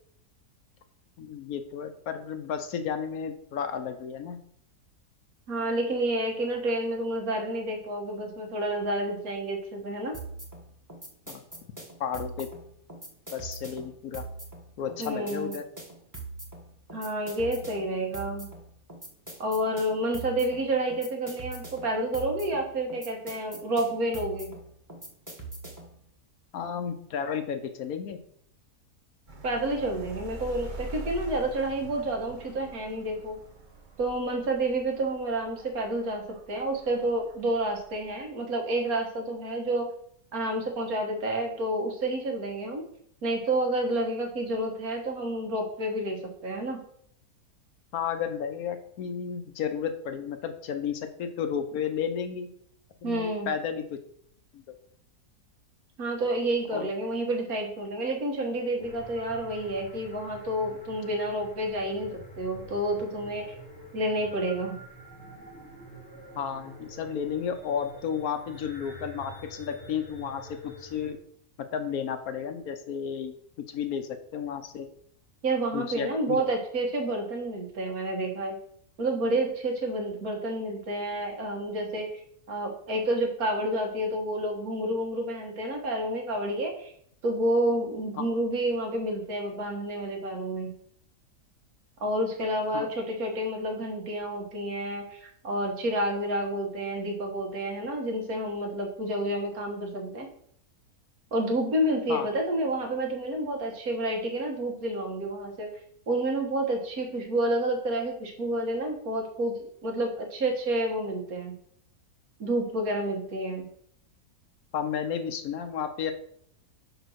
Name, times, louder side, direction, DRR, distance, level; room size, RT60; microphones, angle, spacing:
voice 1, 1.2-4.4 11.3-11.4 12.0-12.5 13.3-14.3 14.8-15.6 26.5-28.2 47.9-52.5 53.0-54.0 54.5-54.8 56.7-56.9 66.4-71.2 71.7-73.3 73.7-74.9 75.7-76.4 92.7-92.9 102.1-102.3 114.7-116.1, left 7 dB, 70° left, 8 dB, 1.1 m, -32 dB
voice 2, 5.5-10.2 15.0-15.5 16.9-18.5 19.4-24.6 29.4-33.4 34.0-39.9 40.3-42.9 43.2-46.8 53.0-53.5 56.0-63.4 63.9-64.9 75.4-78.6 79.0-82.1 82.5-86.9 87.2-90.7 92.0-100.3 101.3-105.7 106.1-111.5 112.4-113.7, right 1 dB, 65° right, 2 dB, 1.8 m, -29 dB
sound 1, 10.1-26.0, right 3 dB, 10° right, 1.5 m, -42 dB
sound 2, 29.3-38.2, right 2 dB, 35° right, 0.9 m, -44 dB
Cinematic tension mixdown, 58.8-71.1, equal, 5° left, 1.4 m, -47 dB
5.0 x 5.0 x 6.2 m, 0.67 s
omnidirectional pair, 1.7 m